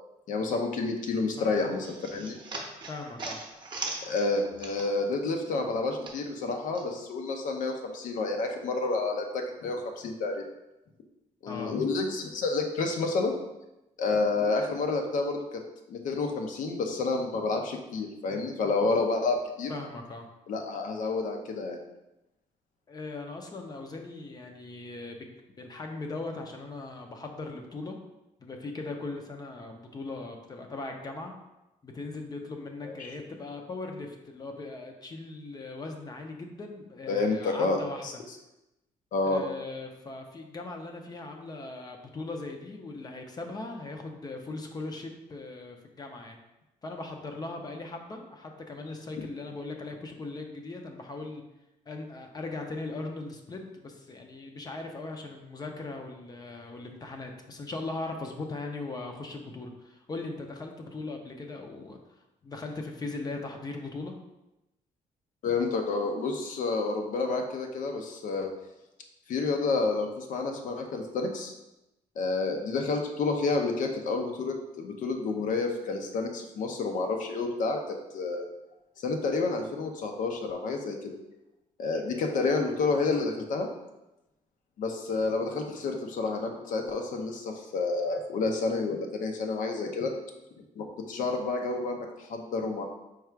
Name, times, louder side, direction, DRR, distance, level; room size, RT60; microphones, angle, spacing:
voice 1, 0.3-2.4 4.1-10.4 11.4-13.3 14.0-15.6 15.9-19.7 20.5-21.8 32.8-33.1 37.1-38.1 39.1-39.4 65.4-68.5 69.3-71.5 72.2-77.8 78.1-78.4 79.0-81.1 81.8-83.7 84.8-90.1 90.8-92.9, left 3 dB, 65° left, 3 dB, 0.7 m, -29 dB
Opening a wallet, 1.5-5.2 5.4-6.9, right 3 dB, 30° right, 0.8 m, -40 dB
voice 2, 2.9-3.4 11.5-11.7 19.7-20.3 22.9-25.3 25.6-28.0 28.4-31.3 31.8-38.1 39.2-46.4 46.8-51.4 51.9-62.0 62.4-64.1, left 3 dB, 30° left, 3 dB, 0.6 m, -39 dB
4.7 x 2.4 x 4.5 m, 0.95 s
cardioid pair, 130°, 14 cm